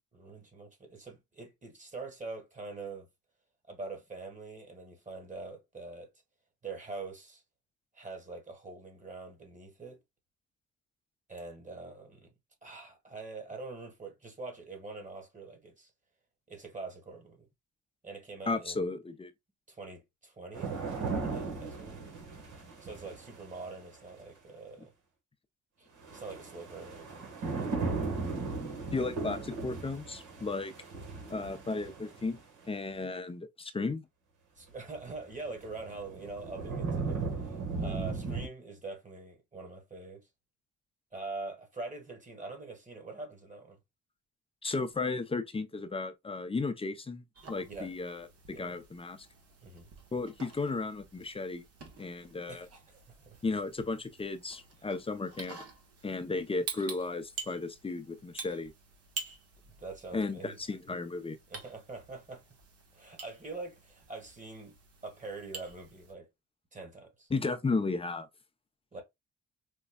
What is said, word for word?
Really too much. It's a it it starts out kind of about a family, and then you find out that their house has like a holding ground beneath it. And um ah, I I don't remember for it. Just watch it. It won an Oscar. Like it's it's a classic horror movie. And it came out in Absolutely, dude. twenty twenty, I think that's right. So it's like super modern. It's not like uh it's not like a slow burn or anything. You like classic horror films like uh, Friday the thirteenth and Scream? Yeah, like around Halloween, I'll, I'll dig into it. Uh, Scream is definitely one of my faves. Uh, Friday the thirteenth, I don't think I've seen it. What happens in that one? So Friday the thirteenth is about uh, you know Jason, like Yeah. the uh, the guy with the mask. Hmm. Well, he's going around with a machete, and uh, you know it's a bunch of kids at a summer camp, and they get brutalized by this dude with a machete, That sounds and that's the amazing. entire movie. I feel like I've seen a parody of that movie like ten times. You definitely have. Like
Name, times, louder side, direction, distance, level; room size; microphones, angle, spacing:
voice 1, 0.1-3.1 3.7-6.1 6.6-7.4 7.9-10.0 11.3-12.3 12.6-15.9 16.5-17.5 18.0-18.9 19.7-20.9 21.2-22.0 22.8-24.9 25.8-28.2 34.6-40.3 41.1-43.8 47.6-47.9 48.5-48.8 49.6-49.9 52.5-53.4 59.7-60.6 61.5-62.4 62.9-66.3 66.7-67.3 68.9-69.0, right 3 dB, 25° right, 1.6 m, -44 dB
voice 2, 18.5-19.3 28.9-30.7 31.3-32.4 32.6-34.0 44.6-49.3 50.1-51.6 52.0-52.7 53.4-55.6 56.0-58.7 60.1-61.4 67.3-68.3, left 3 dB, 20° left, 0.5 m, -34 dB
sound 1, 20.5-23.6 26.0-32.3 35.0-35.1 35.6-38.5, right 4 dB, 70° right, 1.5 m, -36 dB
sound 2, 47.4-66.1, right 5 dB, 50° right, 1.0 m, -48 dB
5.1 x 2.2 x 2.2 m
cardioid pair, 90°, 30 cm